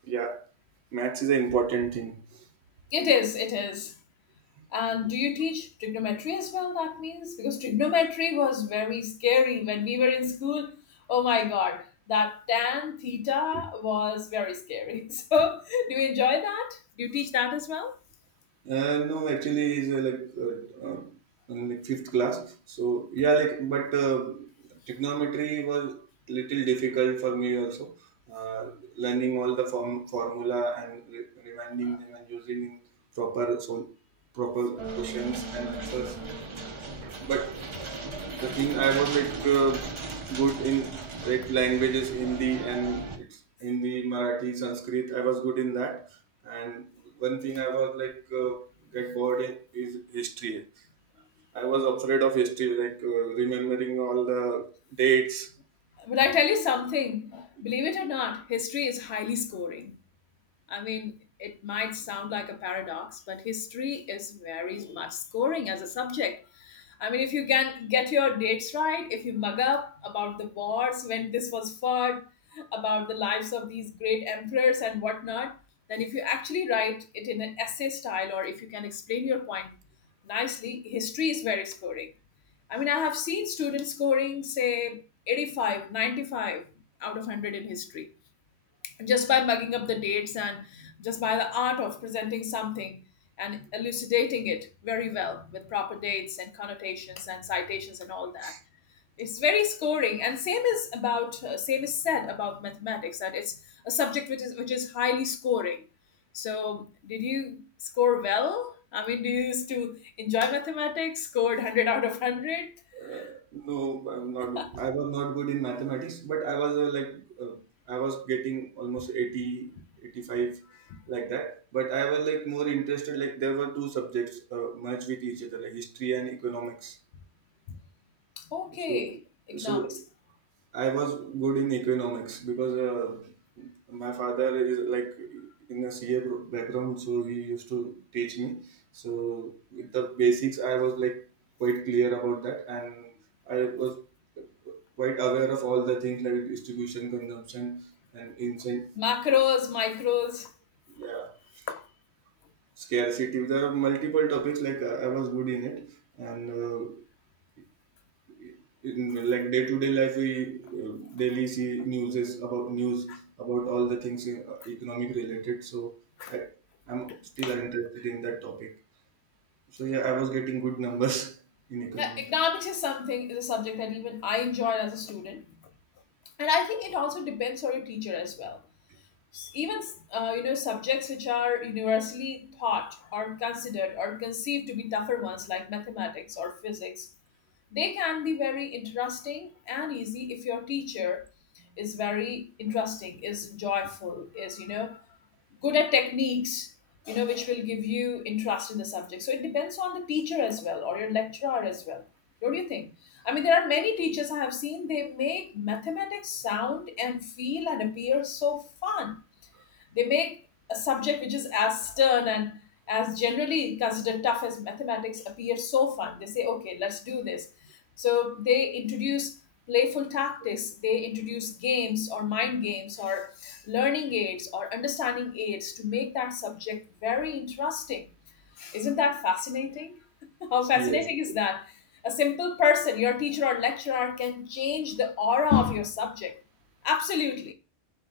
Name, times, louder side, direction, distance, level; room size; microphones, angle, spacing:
voice 1, 0.1-0.4 0.9-2.3 4.6-4.7 13.5-13.6 18.6-21.2 21.5-28.0 28.3-32.8 33.2-33.9 34.3-36.2 37.0-37.6 38.3-40.0 40.3-46.1 46.4-46.9 47.2-48.7 48.9-50.6 51.5-55.5 98.4-98.6 112.9-117.6 117.9-120.6 121.1-127.0 128.9-129.2 129.5-130.0 130.7-141.2 141.6-143.1 143.5-144.0 144.4-148.9 151.0-151.4 152.8-157.0 158.3-158.6 158.8-166.0 166.3-166.5 166.9-168.8 169.8-171.4 171.7-172.2 191.6-192.0 230.8-231.1, right 7 dB, 70° right, 0.8 m, -29 dB
voice 2, 2.9-3.9 4.7-10.8 11.1-17.9 56.0-60.0 60.7-61.1 61.4-72.3 72.5-75.6 75.9-79.8 80.3-82.1 82.7-86.7 87.0-88.1 88.8-93.0 93.4-98.6 99.2-103.6 103.8-105.8 106.3-112.7 113.1-113.3 114.6-114.7 127.7-127.8 128.4-129.2 129.5-129.9 149.0-150.5 151.7-151.8 166.2-166.3 167.4-167.6 172.0-175.4 176.4-178.6 179.3-187.1 187.7-191.3 191.8-195.0 195.6-196.7 197.1-202.0 202.4-209.2 209.9-210.4 210.7-212.6 212.9-217.5 218.0-219.4 219.7-228.1 228.6-230.0 230.4-231.7 232.0-236.4 236.8-237.5, left 7 dB, 70° left, 0.8 m, -29 dB
sound 1, 34.8-43.2, right 3 dB, 40° right, 0.4 m, -37 dB
4.1 x 2.6 x 3.8 m
omnidirectional pair, 1.2 m